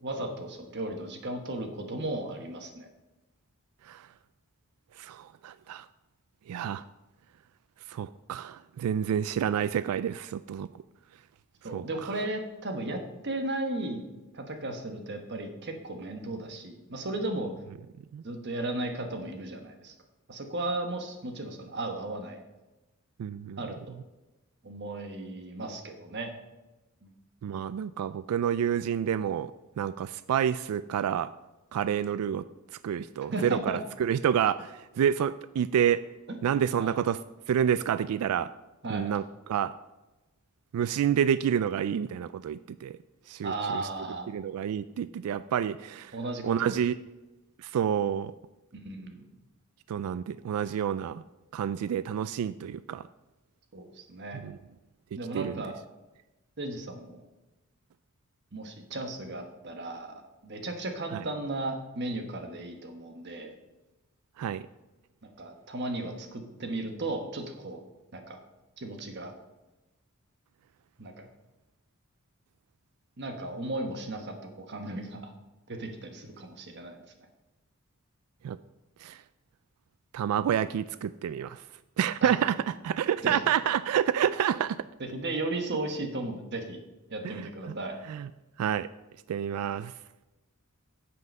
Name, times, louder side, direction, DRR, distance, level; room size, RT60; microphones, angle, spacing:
voice 1, 0.0-2.9 11.6-14.0 14.3-17.5 18.2-19.9 20.3-22.4 23.6-23.7 24.6-26.3 27.0-27.1 33.3-33.8 36.7-37.0 38.8-39.1 43.4-44.3 46.1-46.8 48.7-49.2 53.7-54.4 55.1-55.8 56.6-57.2 58.5-63.5 65.4-67.8 68.1-68.4 68.8-69.3 71.0-71.3 73.2-75.3 75.7-77.0 82.2-82.3 83.2-83.4 85.0-86.8 87.1-88.0, right 2 dB, 50° right, 5 dB, 1.2 m, -35 dB
voice 2, 5.0-5.9 6.5-6.8 7.9-10.7 11.7-12.1 18.1-18.2 23.2-23.6 27.4-29.5 29.8-31.3 31.7-32.4 32.8-36.0 36.4-37.2 37.5-38.5 38.9-39.7 40.7-43.0 43.3-43.8 44.3-46.1 46.4-47.0 47.6-48.3 49.9-51.2 51.5-53.0 54.3-54.6 55.3-55.6 61.1-61.2 64.4-64.7 78.4-78.6 79.0-79.2 80.1-81.6 82.0-82.6 82.8-84.8 87.2-87.8 88.1-88.3 88.6-88.9 89.3-89.9, right 9 dB, 85° right, 15 dB, 0.3 m, -29 dB
9.4 x 7.8 x 5.3 m, 1.1 s
head